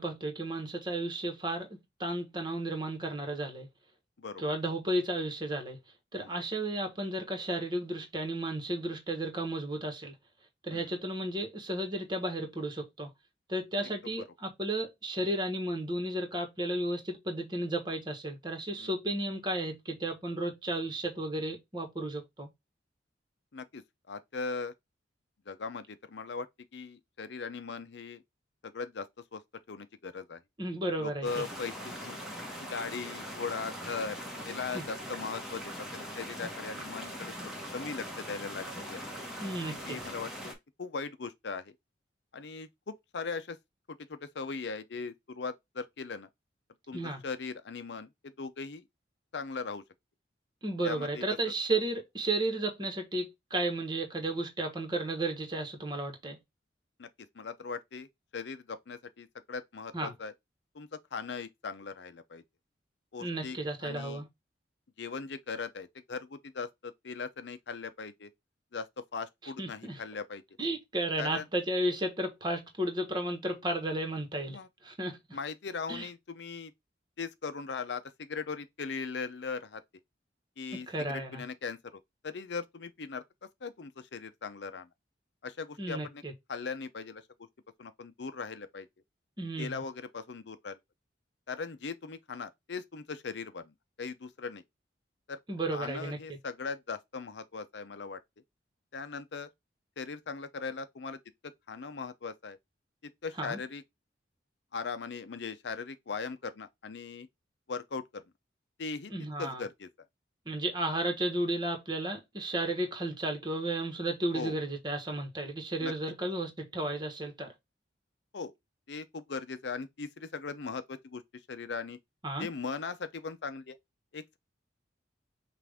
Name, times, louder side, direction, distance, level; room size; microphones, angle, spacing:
voice 1, 0.0-3.7 4.4-5.8 6.1-10.2 10.6-13.1 13.5-22.5 30.6-31.3 34.7-34.8 39.4-40.0 46.9-47.2 50.6-56.4 59.9-60.1 63.2-64.3 69.6-70.0 70.6-75.4 75.9-76.0 80.7-81.4 85.8-86.3 89.4-89.8 95.5-96.4 103.4-103.6 109.1-109.6 110.4-117.5 122.2-122.5, right 1 dB, 25° right, 1.3 m, -33 dB
voice 2, 23.5-24.7 25.5-26.5 26.7-28.2 28.6-29.4 29.7-30.4 31.0-32.2 32.6-34.2 34.4-39.0 39.9-41.7 42.3-43.6 43.9-46.3 46.9-48.9 49.3-49.8 50.8-51.2 57.0-57.1 57.3-58.1 58.3-60.3 60.7-62.4 63.1-64.2 65.0-68.3 68.7-70.4 71.2-71.4 74.5-74.7 75.3-76.7 77.2-79.8 80.6-84.9 85.4-86.2 86.5-87.2 87.8-88.9 89.6-90.8 91.5-93.7 94.0-94.6 95.3-95.4 95.7-98.2 98.9-99.5 100.0-102.6 103.2-103.8 104.7-107.3 107.7-108.2 108.8-109.1 109.4-109.9 114.3-114.6 115.8-115.9 118.3-118.5 118.9-121.2 121.5-122.0 122.4-123.8 124.1-124.4, left 4 dB, 70° left, 0.6 m, -39 dB
sound 1, 31.2-40.5, equal, 5° right, 1.2 m, -41 dB
5.9 x 2.5 x 3.4 m
head